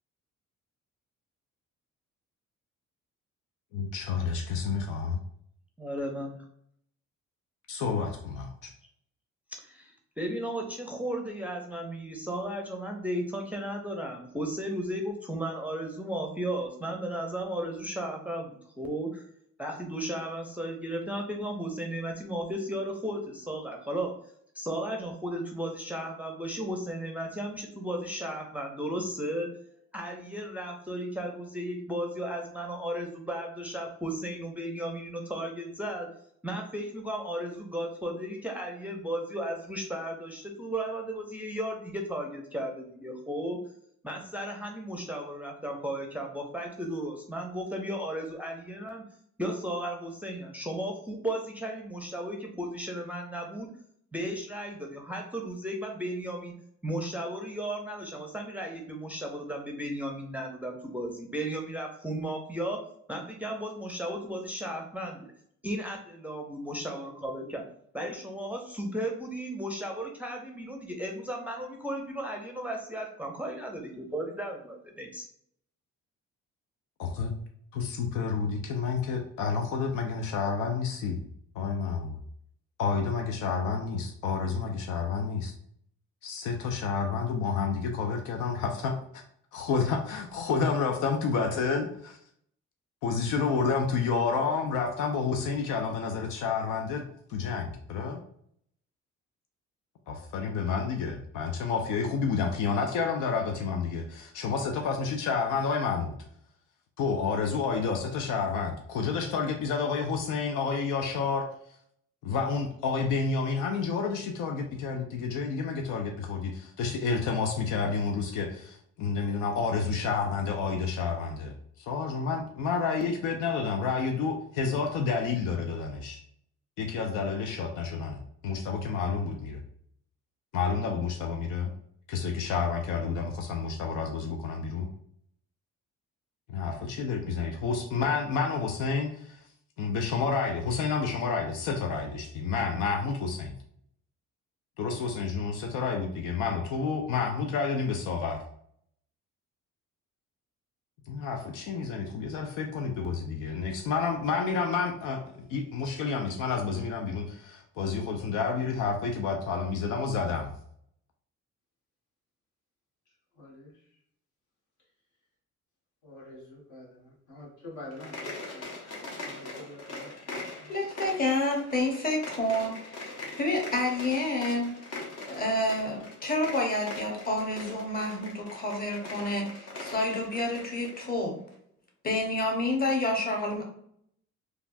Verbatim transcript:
چالش کسی میخوام؟ آره من صحبت کنم. ببین آقا چه خورده ای از من میگیری ساغر جان؟ من دیتا که ندارم. حسین روزی گفت تو من آرزو مافیاست. من به نظرم آرزو شهروند بود. خب وقتی دو شهروند ساید گرفتم من فکر می‌کنم حسین نعمتی مافیاست یار خودت ساغر. حالا ساغر جان خودت تو بازی شهروند باشی حسین نعمتی هم میشه تو بازی شهروند، درسته؟ علیه رفتاری که روز یک بازی و از من و آرزو برداشت، حسین و بنیامین رو تارگت زد. من فکر میکنم آرزو گادفادری که علیه بازی رو از روش برداشته تو روند بازی یه یار دیگه تارگت کرده دیگه. خب من سر همین مشتبه رو رفتم کاور کردم با فکت درست. من گفتم یا آرزو علیه یا ساغر حسینن. شما خوب بازی کردین، مشتبهایی که پوزیشن من نبود بهش رأی دادیم. حتی روز یک من بنیامین مشتبه رو یار نداشتم، واسه همین رأی یک به مشتبه دادم به بنیامین ندادم. تو بازی بنیامین رفت خون مافیا، من فکر کنم باز مشتبه تو بازی شهرونده. این ادلا بود مشتبه رو کاور کرد. برای شماها سوپر بودین، مشتبه رو کردین بیرون دیگه. امروز هم منو میکنید بیرون، علی رو وصیت کنم، کاری نداره که بازی در اومده. نیکس آخه تو سوپر بودی که من که الان خودت مگه شهروند نیستی؟ آقای محمود آیدا مگه شهروند نیست؟ آرزو مگه شهروند نیست؟ سه تا شهروند رو با هم دیگه کاور کردم، رفتم خودم خودم رفتم تو بتل، پوزیشن رو بردم تو یارام، رفتم با حسینی که الان به نظرت شهرونده تو جنگ. آره آفرین به من دیگه. من چه مافیایی خوبی بودم، خیانت کردم در حق تیمم دیگه. شما سه تا پس میشید شهروند. آقای محمود تو آرزو آیدا سه تا شهروند، کجا داشت تارگت میزد آقای حسین، آقای یاشار و اون آقای بنیامین؟ همین جاها رو داشتی تارگت میکردید دیگه. جای دیگه مگه تارگت میخوردی؟ داشتی التماس میکردی اون روز که نمیدونم آرزو شهرونده آیدا شهرونده. ساغر من من رأی یک بهت ندادم، رأی دو هزار تا دلیل داره دادنش. یکی از دلایلش شاد نشدنه. مشتبه که معلوم بود میره، معلوم نبود مشتبه میره؟ کسایی که شهروند کرده بودن میخواستن مشتبه رو از بازی بکنن بیرون. این حرفا چیه دارید میزنید؟ حس... من من و حسین به شما رأی داد، حسین هم به شما رأی داد. سه تا رأی داشتی، من محمود حسین. درست حسین جون؟ سه تا رأی بود دیگه. من و تو و محمود رأی دادیم به ساغر. این حرفا چی میزنید؟ خب یه ذره فکر کنید به بازی دیگه. نکست منم من میرم، من مشکلی هم نیست، من از بازی میرم بیرون. بازی خودتون در بیارید. حرفایی که باید تا الان میزدم و زدم. آرزو بعد من آها تو بعد من بگم به این فکر کن. ببین علیه چرا باید بیاد آرزو و محمود رو کاور کنه، سایدو بیاره توی تو بنیامین و یاشار. حالا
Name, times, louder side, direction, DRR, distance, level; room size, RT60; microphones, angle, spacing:
voice 1, 3.7-5.2 7.7-8.7 77.0-77.3 77.7-81.2 81.6-82.2 82.8-85.5 86.2-89.0 89.5-92.2 93.0-97.0 97.3-98.2 100.1-106.1 107.0-111.5 112.2-126.2 126.8-129.6 130.5-131.7 132.1-134.9 136.5-139.5 139.8-143.5 144.8-148.4 151.1-160.5, left 5 dB, 90° left, 3 dB, 0.5 m, -30 dB
voice 2, 5.8-6.4 9.5-19.2 19.6-24.1 24.6-29.5 29.9-36.1 36.4-43.6 44.0-49.1 49.4-53.7 54.1-56.5 56.8-62.8 63.1-65.3 65.6-67.6 67.9-75.3, right 1 dB, 5° right, 1 dB, 0.5 m, -35 dB
voice 3, 163.1-164.0 166.0-168.6 169.2-170.7, left 1 dB, 75° left, -4 dB, 1.4 m, -47 dB
sound 1, 167.8-181.1, left 2 dB, 55° left, 1.0 m, -42 dB
voice 4, 170.7-173.1 173.4-174.7 175.3-181.4 182.0-183.6, left 1 dB, 30° left, 0 dB, 1.0 m, -29 dB
3.3 x 2.4 x 2.5 m, 0.66 s
cardioid pair, 90°, 30 cm